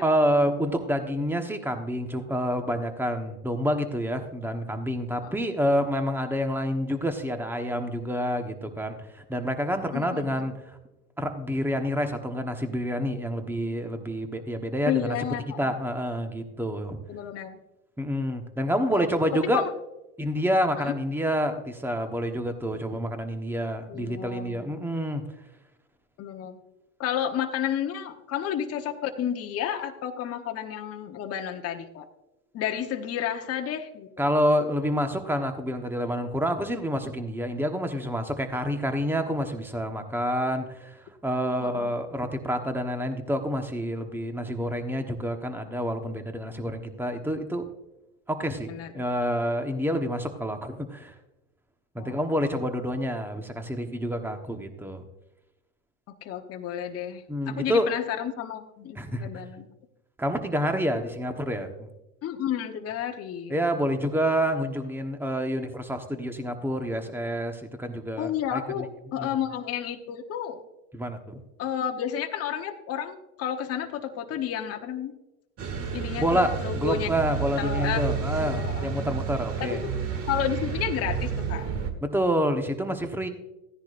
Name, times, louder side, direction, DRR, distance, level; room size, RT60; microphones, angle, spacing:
voice 1, 0.0-10.5 11.2-15.2 15.6-17.0 18.0-19.6 20.2-25.2 34.2-47.6 48.3-51.1 51.9-55.0 57.3-57.9 58.9-59.3 60.2-61.9 63.5-68.9 69.2-69.4 70.9-71.4 76.2-76.5 76.7-79.8 82.0-83.3, equal, 5° right, 6 dB, 1.2 m, -28 dB
voice 2, 9.9-10.5 14.9-15.7 17.1-17.6 18.9-19.1 19.3-19.7 20.8-20.9 23.9-24.8 26.2-26.6 27.0-32.1 32.5-34.1 41.5-41.9 48.7-49.0 52.0-52.2 56.1-59.7 62.2-63.5 68.2-70.6 71.6-75.1 75.9-77.1 77.6-78.9 79.6-79.8 80.3-81.7, left 9 dB, 35° left, 4 dB, 1.1 m, -31 dB
sound 1, 75.6-81.9, right 6 dB, 35° right, 1.4 m, -30 dB
15.0 x 10.5 x 2.6 m, 0.97 s
hypercardioid pair, 100°, 42 cm